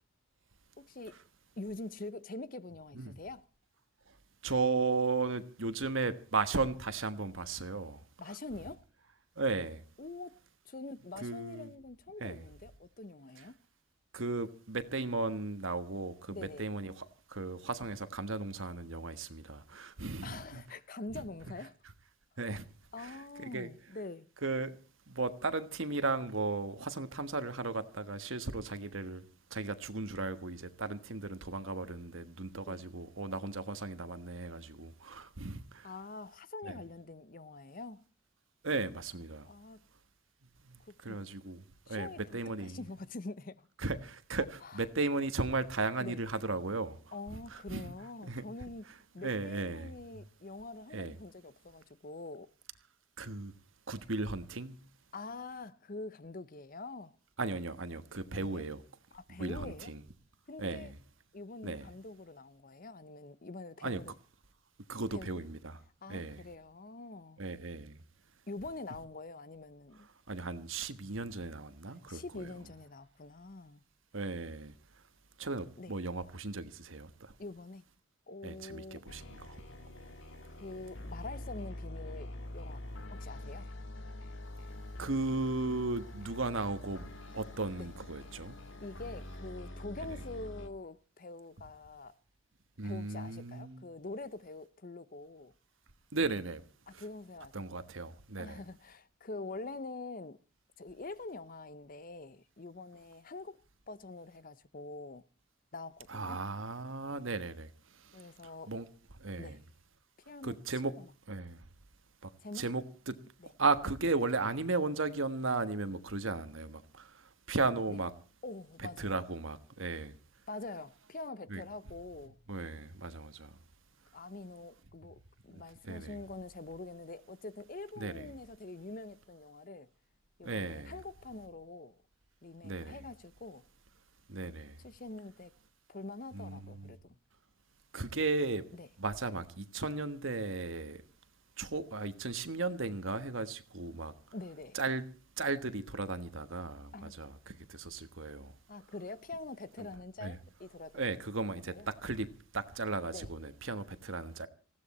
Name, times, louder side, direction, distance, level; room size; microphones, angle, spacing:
voice 1, 0.9-1.2 1.6-3.4 8.2-8.8 10.0-10.4 10.7-13.5 16.3-16.7 20.2-21.7 22.9-24.3 32.7-32.8 35.8-38.0 39.4-39.8 40.8-41.2 41.9-42.2 42.6-43.7 44.6-44.8 46.0-46.2 47.1-52.5 55.1-57.1 58.3-58.7 59.1-59.9 60.5-60.9 61.3-64.1 65.1-65.3 66.0-67.4 68.5-70.1 72.1-73.8 75.8-75.9 77.4-77.9 78.3-79.0 80.5-82.8 83.1-83.7 87.8-87.9 88.8-92.2 92.8-95.5 96.9-97.7 98.4-100.4 100.8-103.6 103.9-105.2 105.7-106.4 108.1-108.7 109.4-109.6 110.3-110.6 111.0-111.1 112.4-112.7 113.4-113.5 117.9-118.0 118.4-119.1 120.5-122.4 124.1-129.9 130.4-132.0 132.4-133.6 134.8-135.5 135.9-137.2 138.7-138.9 144.3-144.8 146.9-147.2 148.7-151.1 151.6-151.9 153.1-153.3, left 2 dB, 40° left, 0.7 m, -45 dB
voice 2, 4.4-8.0 9.4-9.8 11.2-11.7 12.2-12.4 14.1-17.0 17.3-20.6 22.4-22.6 23.0-23.7 24.4-24.7 25.1-29.2 29.5-35.9 36.7-36.8 38.6-39.5 41.0-41.6 41.9-42.1 42.3-42.8 43.8-44.4 44.7-47.0 47.5-47.9 48.2-48.4 49.2-49.9 50.9-51.1 53.2-53.5 53.9-54.8 57.4-58.8 59.4-60.0 60.6-61.0 61.6-61.9 63.8-64.0 64.9-65.8 66.1-66.4 67.4-68.0 70.3-72.2 74.1-74.7 75.4-77.1 78.4-79.5 85.0-87.1 87.3-88.6 90.1-90.2 92.8-93.8 96.1-96.6 96.9-97.0 97.5-98.6 106.1-107.7 108.7-108.9 109.2-109.6 110.4-110.9 111.3-111.6 112.5-113.1 113.6-117.1 117.5-118.1 119.0-120.1 121.5-121.6 122.5-123.5 125.5-126.2 128.0-128.3 130.4-130.9 132.6-133.0 134.3-134.8 136.3-136.9 137.9-138.6 139.0-141.0 141.6-144.1 144.7-145.0 145.4-148.5 150.2-150.3 150.9-151.7 152.0-152.3 152.5-154.5, right 3 dB, 70° right, 1.4 m, -35 dB
sound 1, 79.1-90.7, left 1 dB, 60° left, 2.0 m, -45 dB
19.5 x 15.5 x 4.2 m
head